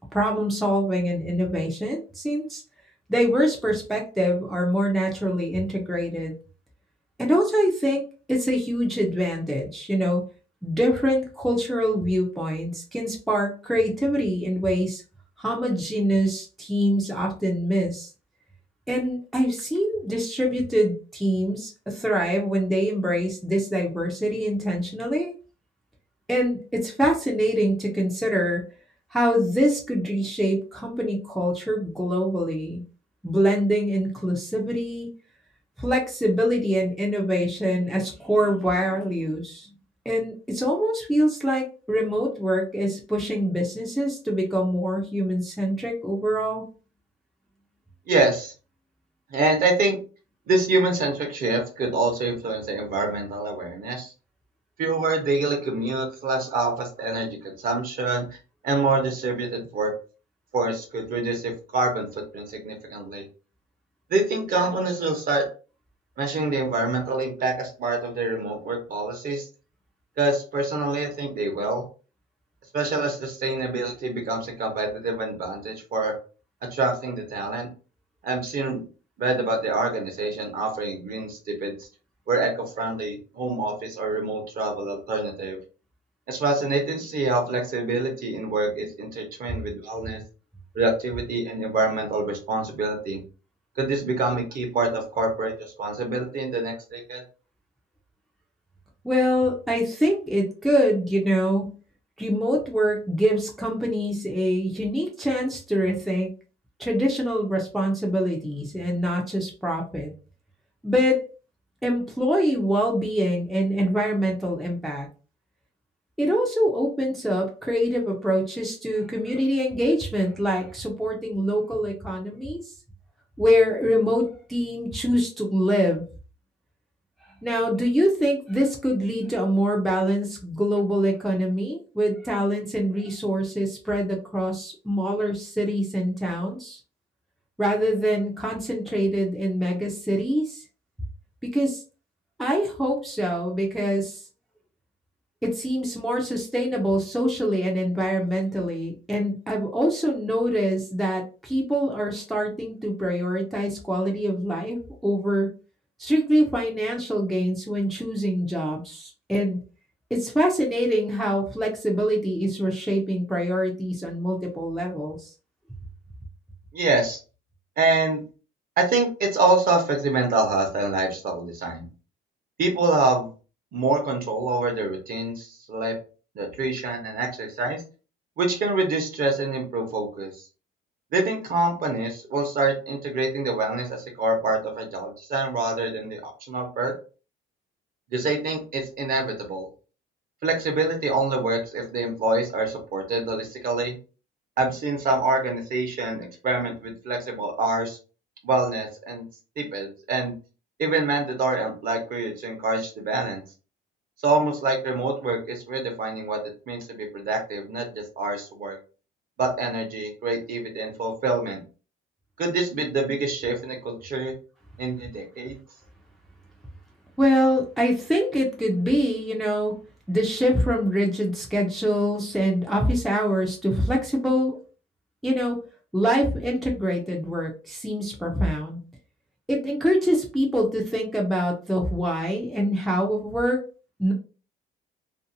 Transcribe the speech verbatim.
problem solving and innovation since diverse perspectives are more naturally integrated. And also, I think it's a huge advantage. You know, different cultural viewpoints can spark creativity in ways homogeneous teams often miss. And I've seen distributed teams thrive when they embrace this diversity intentionally. And it's fascinating to consider how this could reshape company culture globally, blending inclusivity, flexibility, and innovation as core values. And it almost feels like remote work is pushing businesses to become more human centric overall. Yes, and I think this human-centric shift could also influence the environmental awareness. Fewer daily commutes, less office energy consumption, and more distributed workforce could reduce the carbon footprint significantly. Do you think companies will start measuring the environmental impact as part of their remote work policies? Because personally, I think they will, especially as sustainability becomes a competitive advantage for attracting the talent. I've seen read about the organization offering green stipends for eco-friendly home office or remote travel alternative. It's fascinating to see how flexibility in work is intertwined with wellness, productivity, and environmental responsibility. Could this become a key part of corporate responsibility in the next decade? Well, I think it could, you know. Remote work gives companies a unique chance to rethink traditional responsibilities and not just profit. But employee well being and environmental impact. It also opens up creative approaches to community engagement, like supporting local economies where remote teams choose to live. Now, do you think this could lead to a more balanced global economy with talents and resources spread across smaller cities and towns rather than concentrated in mega cities? Because I hope so, because it seems more sustainable socially and environmentally. And I've also noticed that people are starting to prioritize quality of life over strictly financial gains when choosing jobs. And it's fascinating how flexibility is reshaping priorities on multiple levels. Yes, and I think it's also affecting mental health and lifestyle design. People have more control over their routines, sleep, nutrition, and exercise, which can reduce stress and improve focus. Do you think companies will start integrating the wellness as a core part of a job design rather than the optional perk? Because I think it's inevitable. Flexibility only works if the employees are supported holistically. I've seen some organizations experiment with flexible hours, wellness, and stipends, and even mandatory unplanned periods to encourage the balance. It's almost like remote work is redefining what it means to be productive, not just hours to work, but energy, creativity, and fulfillment. Could this be the biggest shift in the culture in the decades? Well, I think it could be, you know, the shift from rigid schedules and office hours to flexible, you know, life integrated work seems profound. It encourages people to think about the why and how of work, n-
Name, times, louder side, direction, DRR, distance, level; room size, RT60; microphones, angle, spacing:
voice 1, 0.1-2.6 3.1-6.3 7.2-8.0 8.3-10.2 10.6-15.0 15.4-18.1 18.9-25.3 26.3-28.6 29.1-32.8 33.2-35.1 35.8-39.7 40.1-46.7 99.0-101.7 102.2-106.3 106.8-110.1 110.8-111.2 111.8-115.1 116.2-122.6 123.4-126.0 127.4-136.8 137.6-140.6 141.4-141.8 142.4-144.2 145.4-154.8 155.0-155.5 156.0-159.6 160.1-165.3 217.2-219.8 220.1-224.6 225.2-225.6 225.9-228.8 229.5-233.6 234.0-234.1, equal, ahead, -1 dB, 0.5 m, -24 dB
voice 2, 48.1-48.5 49.3-50.0 50.5-54.1 54.8-58.3 58.6-59.9 60.5-63.2 64.1-65.5 66.2-69.5 70.2-71.8 72.7-76.1 76.7-77.7 78.2-78.8 79.2-81.7 82.3-85.6 86.3-90.2 90.7-93.2 93.8-97.2 166.7-167.2 167.8-168.2 168.8-171.9 172.6-173.3 173.7-175.9 176.3-177.8 178.4-180.4 181.1-186.9 188.1-189.7 190.4-194.0 194.6-198.0 198.4-199.2 199.6-200.3 200.8-203.4 204.2-206.4 206.7-208.8 209.4-211.6 212.4-214.3 214.8-215.6, right 2 dB, 45° right, 3 dB, 0.9 m, -26 dB
2.6 x 2.2 x 2.6 m, 0.35 s
cardioid pair, 145°, 19 cm